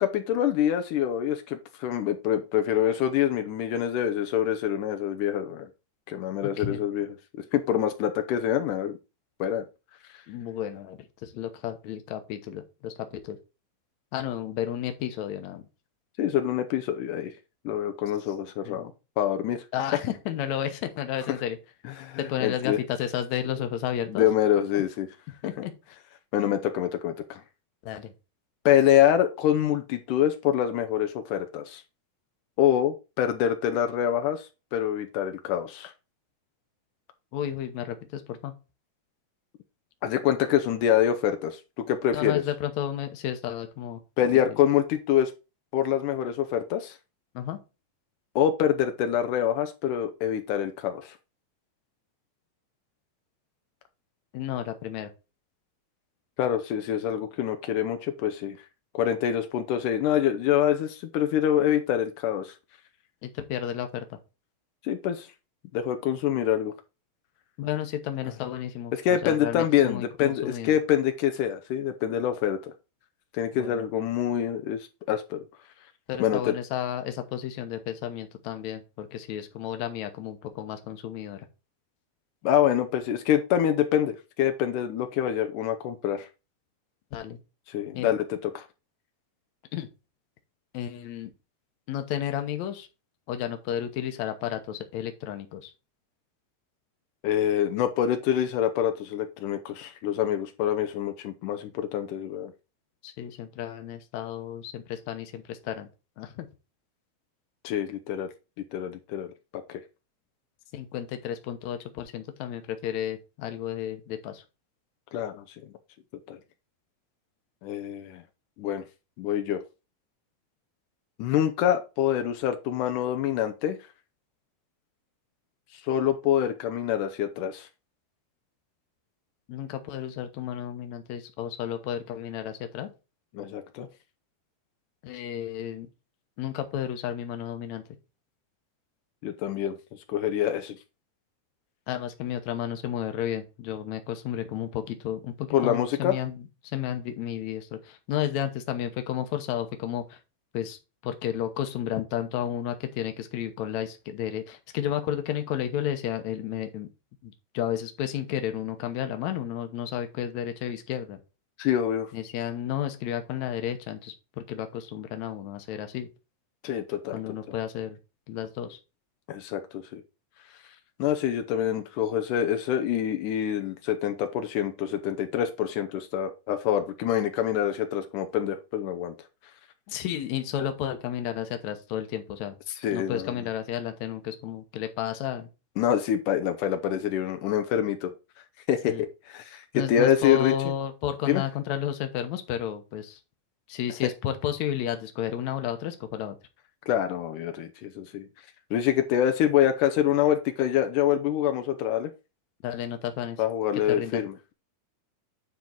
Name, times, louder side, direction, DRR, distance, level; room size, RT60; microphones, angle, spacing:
voice 1, 0.0-5.7 6.1-7.1 7.5-9.0 9.4-9.6 16.2-17.3 17.7-18.9 19.2-19.6 22.0-22.8 24.1-25.1 26.3-27.4 28.7-31.8 32.6-34.5 34.7-35.9 40.0-41.6 41.9-42.4 44.2-45.3 45.7-47.0 48.4-51.2 56.4-58.6 58.9-62.5 64.8-65.3 65.7-66.7 68.9-72.7 73.3-75.4 76.2-76.5 82.4-86.3 87.7-88.7 97.2-102.5 107.6-108.3 108.7-109.3 109.7-109.8 115.1-115.4 116.3-116.4 117.6-118.2 118.6-118.8 119.2-119.6 121.2-123.8 125.8-127.7 133.3-133.9 139.2-139.8 140.1-140.8 145.5-146.2 161.6-162.1 166.6-167.2 169.3-170.0 171.0-179.1 182.8-183.3 185.8-188.1 188.7-188.9 189.3-190.6 191.3-191.4 196.9-198.3 198.7-202.1 203.4-204.5, left 10 dB, 85° left, 7 dB, 2.3 m, -25 dB
voice 2, 6.4-6.9 10.3-13.4 14.1-15.6 18.6-18.9 19.7-21.6 22.2-24.3 24.7-24.8 25.4-26.0 27.8-28.1 37.3-38.5 42.1-44.0 44.3-44.6 47.3-47.6 54.3-55.1 63.2-64.2 67.6-68.9 69.2-70.8 73.5-73.9 76.1-81.5 87.1-87.4 87.9-88.1 89.7-89.9 90.7-91.3 91.9-92.9 93.3-95.7 103.0-105.9 106.2-106.5 110.7-114.4 129.5-132.9 135.0-135.9 136.4-137.8 141.9-150.2 150.5-150.8 151.0-156.9 157.2-161.2 162.1-166.1 167.1-168.0 168.3-168.8 179.9-182.6 182.9-185.5 188.9-189.0 189.7-193.2 193.7-196.4 202.6-203.4 203.9-204.2, left 10 dB, 70° left, 7 dB, 2.2 m, -32 dB
9.6 x 3.9 x 4.5 m, 0.28 s
omnidirectional pair, 3.7 m